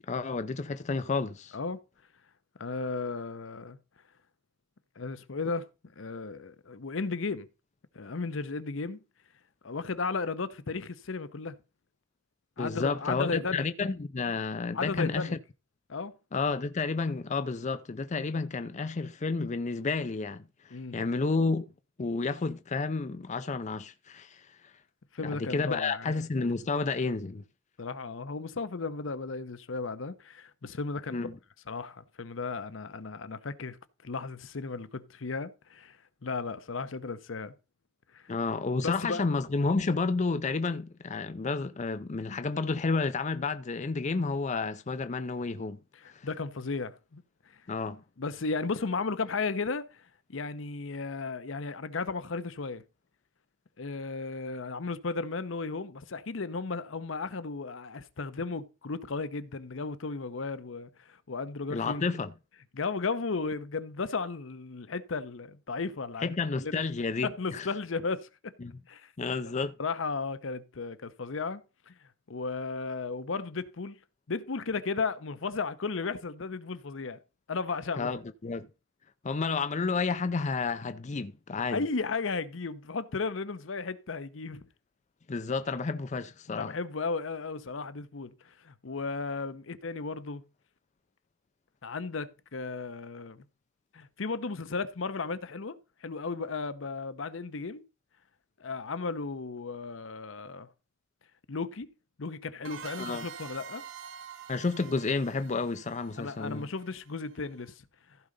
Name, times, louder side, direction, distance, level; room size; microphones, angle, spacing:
voice 1, 0.1-1.6 12.6-15.4 16.3-21.6 22.0-24.5 25.2-27.4 31.1-31.4 38.3-45.8 46.0-46.3 47.7-48.0 61.7-62.3 66.2-67.7 68.6-68.7 69.2-69.7 78.0-78.7 79.2-81.8 85.3-86.8 103.0-103.3 104.5-106.7, left 4 dB, 35° left, 0.5 m, -31 dB
voice 2, 2.6-3.8 5.0-5.7 6.0-7.5 7.9-9.0 9.6-11.6 12.6-13.6 14.7-15.4 15.9-16.1 20.7-21.0 25.1-26.1 27.8-31.3 31.7-33.8 34.0-36.0 36.2-37.5 38.1-38.3 38.8-39.3 46.0-47.2 47.5-47.6 48.2-52.8 53.8-62.1 62.7-66.3 66.6-66.8 67.2-68.5 68.9-69.1 69.8-71.9 72.3-74.0 74.3-77.2 77.5-78.1 81.7-84.6 86.6-90.4 91.8-93.4 93.9-97.8 98.6-100.7 101.5-101.9 102.2-103.8 106.2-107.7, left 4 dB, 70° left, 0.8 m, -35 dB
sound 1, 102.6-107.2, right 7 dB, 70° right, 0.8 m, -46 dB
15.0 x 5.3 x 3.8 m
head